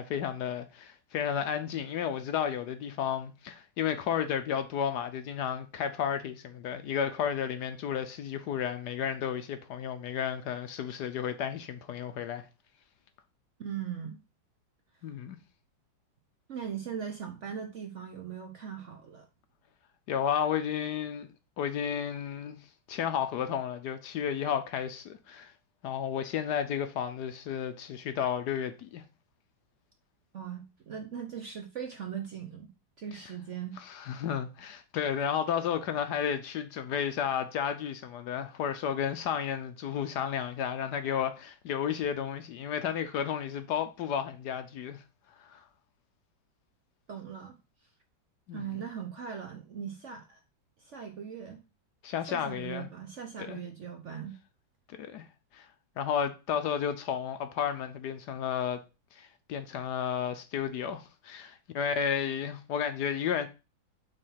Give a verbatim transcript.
非常的非常的安静，因为我知道有的地方因为 corridor 比较多嘛，就经常开 party 什么的，一个 corridor 里面住了十几户人，每个人都有一些朋友，每个人可能时不时就会带一群朋友回来。嗯，嗯，那你现在想搬的地方有没有看好了？有啊，我已经我已经签好合同了，就七月一号开始，然后我现在这个房子是持续到六月底。哇，那那这是非常的紧，这个时间。对，然后到时候可能还得去准备一下家具什么的，或者说跟上一任的租户商量一下，让他给我留一些东西，因为他那个合同里是包不包含家具的。懂了。哎，那很快了，你下下一个月，下下下个月，个月吧，下下个对月就要搬。对，然后到时候就从 apartment 变成了变成了 studio，因为我感觉一个人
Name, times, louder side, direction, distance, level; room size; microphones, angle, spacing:
voice 1, 0.0-12.5 15.0-15.4 20.1-21.3 21.6-22.6 22.9-25.5 25.8-29.0 33.8-45.0 45.4-45.6 48.5-48.8 52.0-52.9 53.4-53.6 54.9-55.3 55.5-55.7 56.0-58.8 59.1-63.5, left 8 dB, 70° left, 1.1 m, -32 dB
voice 2, 13.6-14.2 16.5-19.3 30.3-32.7 33.0-33.8 47.1-47.6 48.5-50.4 50.8-51.6 52.2-54.3, right 8 dB, 55° right, 0.8 m, -39 dB
5.3 x 4.1 x 5.6 m
omnidirectional pair, 2.0 m